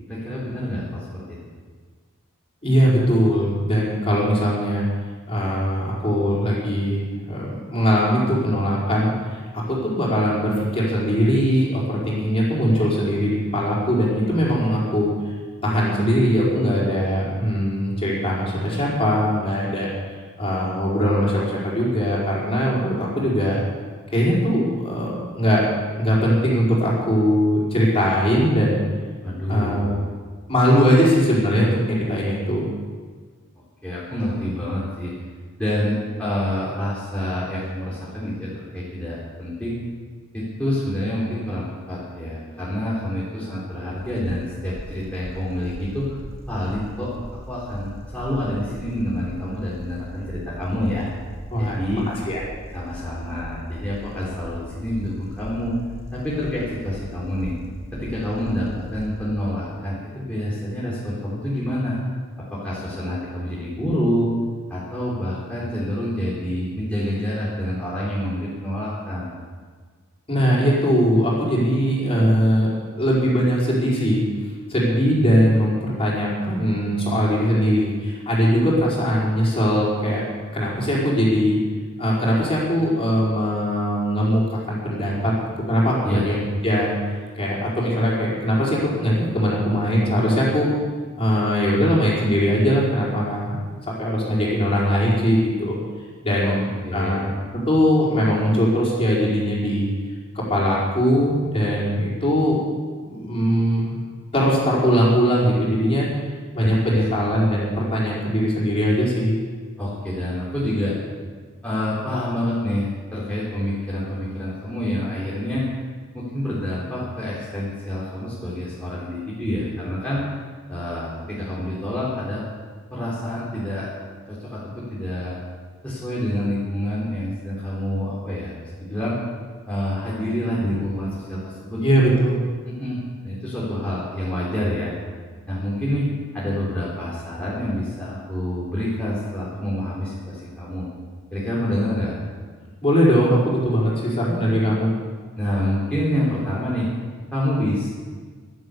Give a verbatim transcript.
Kira-kira bener nggak hal seperti itu? Iya betul, dan kalau misalnya, eee, aku lagi, eee, mengalami tuh penolakan, aku tuh bakalan berpikir sendiri, overthinking-nya tuh muncul sendiri di kepalaku dan itu memang aku tahan sendiri, aku nggak ada, mmm, cerita sama siapa-siapa, nggak ada, eee, ngobrol sama siapa-siapa juga, karena menurut aku juga kayaknya tuh, eee, nggak nggak penting untuk aku ceritain dan, eee, Waduh. malu aja sih sebenarnya untuk nyeritain itu. Oke, aku ngerti banget sih. Dan, eee, rasa yang kamu rasakan gitu ya terkait tidak penting, itu sebenarnya mungkin kurang tepat ya. Karena kamu itu sangat berharga dan setiap cerita yang kamu miliki itu valid kok. Aku akan selalu ada di sini menemani kamu dan mendengarkan cerita kamu ya. Wah, Jadi makasih ya. sama-sama. Jadi aku akan selalu di sini mendukung kamu. Tapi terkait situasi kamu nih, ketika kamu mendapatkan penolakan, itu biasanya respon kamu tuh gimana? Apakah suasana hati kamu jadi buruk, atau bahkan cenderung jadi menjaga jarak dengan orang yang memberi penolakan? Nah itu, aku jadi, eee, lebih banyak sedih sih, sedih dan mempertanyakan soal diri sendiri. Ada juga perasaan nyesel kayak, kenapa sih aku jadi eee, kenapa sih aku, eee, mengemukakan pendapat gitu, kenapa aku nggak Iya. diem aja, kayak atau misalnya kayak, kenapa sih aku ngajak temen aku main, seharusnya aku, eee, ya udahlah main sendiri aja lah, kenapa sampai harus ngajakin orang lain sih gitu. Dan, eee, Oke. itu memang muncul terus ya jadinya di kepalaku dan itu, mmm, terus terulang-ulang gitu jadinya banyak Iya sih. penyesalan dan pertanyaan ke diri sendiri aja sih. Oke, dan aku juga, eee, paham banget nih terkait pemikiran-pemikiran kamu yang akhirnya mungkin berdampak ke eksistensial kamu sebagai seorang individu ya. Karena kan, eee, ketika kamu ditolak ada perasaan tidak cocok ataupun tidak sesuai dengan lingkungan yang sedang kamu, apa ya, bisa dibilang, eee, hadirilah di lingkungan sosial tersebut Iya gitu. betul. Mhm, dan itu suatu hal yang wajar ya. Nah mungkin nih ada beberapa saran yang bisa aku berikan setelah aku memahami situasi kamu. Kira-kira mau denger nggak? Boleh dong, aku butuh banget sih saran dari kamu. Nah mungkin yang pertama nih, kamu bisa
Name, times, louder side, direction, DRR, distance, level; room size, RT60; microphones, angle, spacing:
voice 1, 0.1-1.4 29.2-30.0 33.8-35.1 35.6-39.8 40.3-46.2 46.5-47.1 47.5-51.0 51.6-52.1 52.7-55.7 56.1-57.5 57.9-62.0 62.5-64.3 64.7-69.3 86.0-86.2 96.4-96.6 96.8-97.2 106.6-107.0 109.8-110.9 111.6-115.6 116.1-120.3 120.7-122.4 122.9-123.9 124.3-125.3 125.8-129.2 129.7-131.8 132.6-134.9 135.5-136.1 136.3-140.9 141.3-142.2 145.4-146.9 147.3-147.9, left 1 dB, 5° left, -8 dB, 3.6 m, -27 dB
voice 2, 2.6-4.8 5.3-9.4 9.7-15.1 15.6-19.9 20.4-23.6 24.1-25.6 26.0-28.8 29.5-29.9 30.5-32.7 51.5-52.4 70.3-72.7 73.0-74.2 74.7-80.2 80.5-81.6 82.0-85.3 85.7-86.9 87.3-90.7 91.2-93.6 94.0-95.8 96.2-97.3 97.6-99.9 100.3-102.6 103.0-104.0 104.3-106.1 106.5-109.4 131.8-132.5 142.8-144.9, equal, 25° left, -5 dB, 4.9 m, -20 dB
sound 1, 44.0-59.5, equal, 15° right, 1.9 m, -40 dB
14.5 x 13.0 x 7.1 m, 1.5 s
head